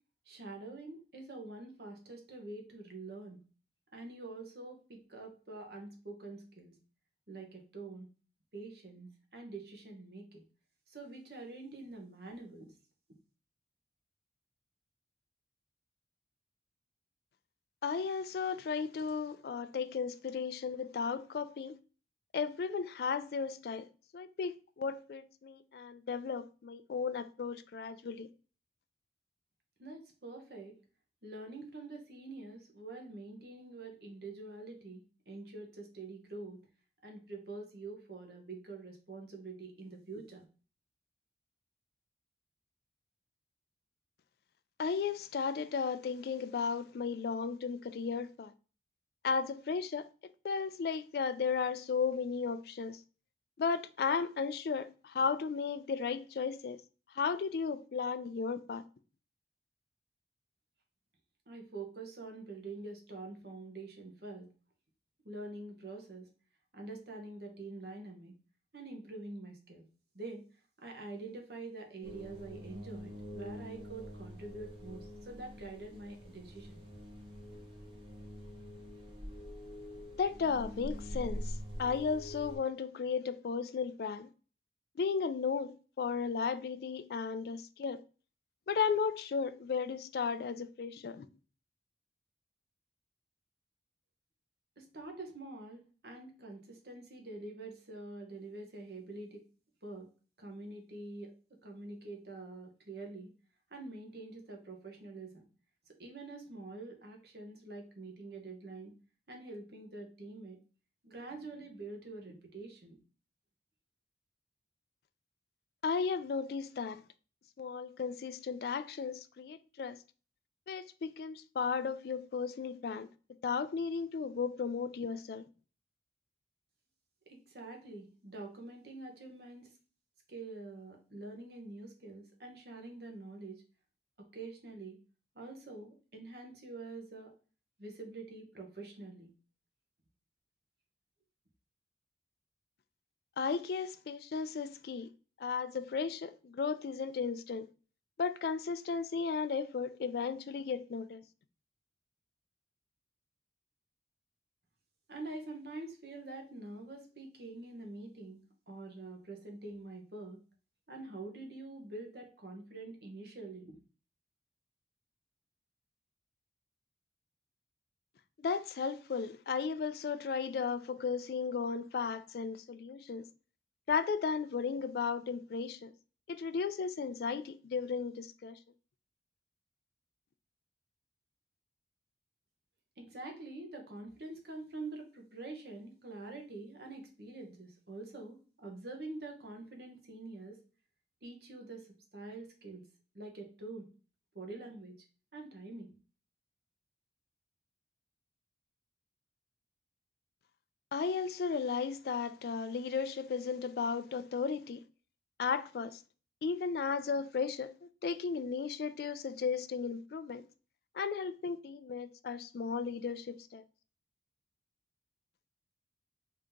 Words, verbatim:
Shadowing is the one fastest way to learn, and you also pick up uh, unspoken skills like a tone, patience, and decision making, so which aren't in the manuals. I also try to uh, take inspiration without copying. Everyone has their style, so I pick what fits me and develop my own approach gradually. That's perfect. Learning from the seniors while maintaining your individuality ensures a steady growth and prepares you for a bigger responsibility in the future. I have started uh, thinking about my long term career path. As a fresher, it feels like uh, there are so many options, but I'm unsure how to make the right choices. How did you plan your path? I focus on building a strong foundation first, learning process, understanding the team dynamic, and improving my skill. Then I identify the areas I enjoyed where I could contribute most, so that guided my decision. That uh, makes sense. I also want to create a personal brand, being a known for reliability and a skill. But I'm not sure where to start as a fresher. Start small and consistency delivers uh, delivers a ability per community communicate uh, clearly and maintains the professionalism. So even a small actions like meeting a deadline and helping the teammate gradually build your reputation. I have noticed that small, consistent actions create trust, which becomes part of your personal brand without needing to over promote yourself. Exactly. Documenting achievements, skill, uh, learning a new skills, and sharing the knowledge occasionally also enhance your uh, visibility professionally. I guess patience is key. As a fresher, growth isn't instant, but consistency and effort eventually get noticed. And I sometimes feel that nervous speaking in the meeting or uh, presenting my work. And how did you build that confidence initially? That's helpful. I have also tried uh, focusing on facts and solutions rather than worrying about impressions. It reduces anxiety during discussion. Exactly, the confidence comes from the preparation, clarity, and experiences. Also, observing the confident seniors teach you the subtle skills like a tone, body language, and timing. I also realized that uh, leadership isn't about authority at first. Even as a fresher, taking initiative, suggesting improvements, and helping teammates are small leadership steps.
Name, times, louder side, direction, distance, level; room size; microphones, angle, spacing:
voice 1, 0.3-3.4 3.9-6.8 7.3-8.1 8.5-10.4 10.9-12.7 29.8-30.7 31.2-36.6 37.0-40.4 61.5-64.5 65.2-66.3 66.7-68.3 68.7-69.8 70.1-70.5 70.8-76.8 94.8-99.5 99.8-100.1 100.4-101.3 101.6-103.3 103.7-105.4 105.9-109.0 109.3-110.6 111.0-113.0 127.3-129.8 130.3-133.6 134.2-135.0 135.3-137.3 137.8-139.3 155.1-160.4 160.9-163.8 183.0-190.6 191.2-192.9 193.1-193.9 194.3-195.1 195.3-195.9, right 2 dB, 60° right, 1.1 m, -46 dB
voice 2, 17.8-21.8 22.3-23.9 24.1-28.3 44.8-48.5 49.2-50.1 50.4-53.0 53.6-56.8 57.1-58.8 80.2-81.5 81.8-84.3 85.0-88.0 88.7-91.3 115.8-117.0 117.6-120.0 120.7-123.1 123.4-125.4 143.4-145.1 145.4-147.7 148.2-151.2 168.4-173.2 173.9-175.9 176.3-178.6 200.9-204.8 205.4-206.0 206.4-207.7 208.0-210.4 210.9-213.6, left 5 dB, 55° left, 0.3 m, -35 dB
sound 1, 72.0-82.6, equal, 30° right, 0.9 m, -45 dB
3.7 x 2.8 x 3.5 m
head